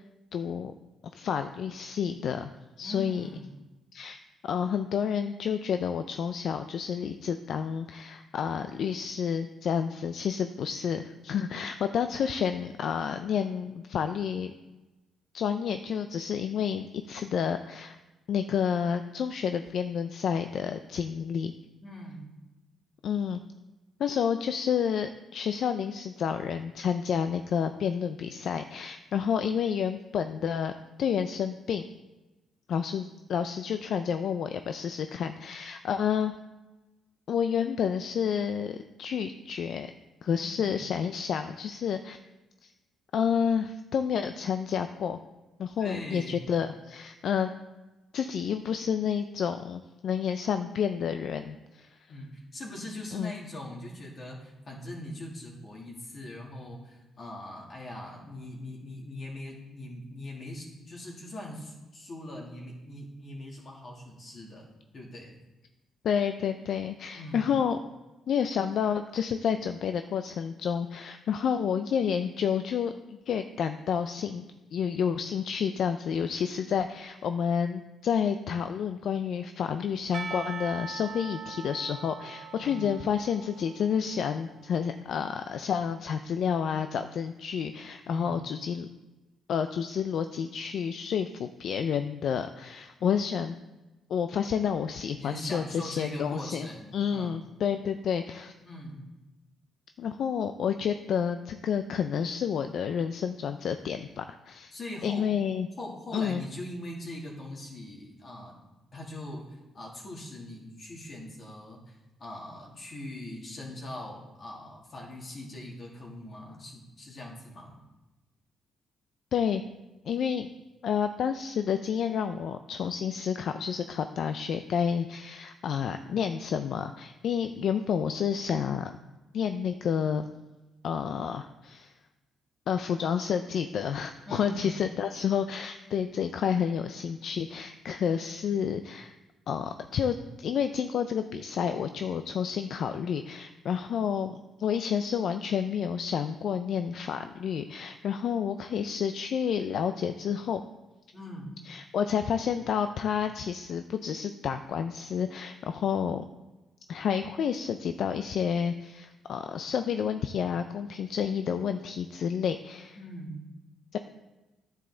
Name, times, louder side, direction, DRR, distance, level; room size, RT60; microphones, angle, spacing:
voice 1, 0.3-0.7 1.1-2.5 2.8-3.3 3.9-4.2 4.4-14.5 15.3-18.0 18.3-21.5 23.0-23.4 24.0-30.7 31.0-31.8 32.7-36.3 37.3-39.9 40.2-42.2 42.6-42.7 43.1-45.2 45.6-47.5 48.1-52.0 53.1-53.3 66.0-67.8 68.3-74.4 74.7-88.9 89.5-93.6 94.1-96.7 96.9-98.5 100.0-104.7 105.0-105.7 106.1-106.4 119.3-119.6 120.1-120.5 120.8-128.9 129.3-130.3 130.8-131.9 132.7-139.1 139.5-150.6 151.7-156.2 156.9-163.0 163.9-164.0, left 7 dB, 65° left, 8 dB, 0.4 m, -30 dB
voice 2, 2.8-3.5 21.8-22.3 40.3-40.8 45.8-46.4 52.1-64.7 64.9-65.3 67.1-67.5 82.6-82.8 88.0-88.4 95.2-97.4 98.6-99.0 104.7-105.3 105.8-108.6 108.9-117.8 134.2-134.8 151.1-151.6 162.9-163.4, left 1 dB, 40° left, -1 dB, 2.7 m, -41 dB
Percussion / Church bell, 80.1-84.9, right 6 dB, 50° right, 0.9 m, -42 dB
10.0 x 9.1 x 3.8 m, 1.1 s
cardioid pair, 90°, 0 cm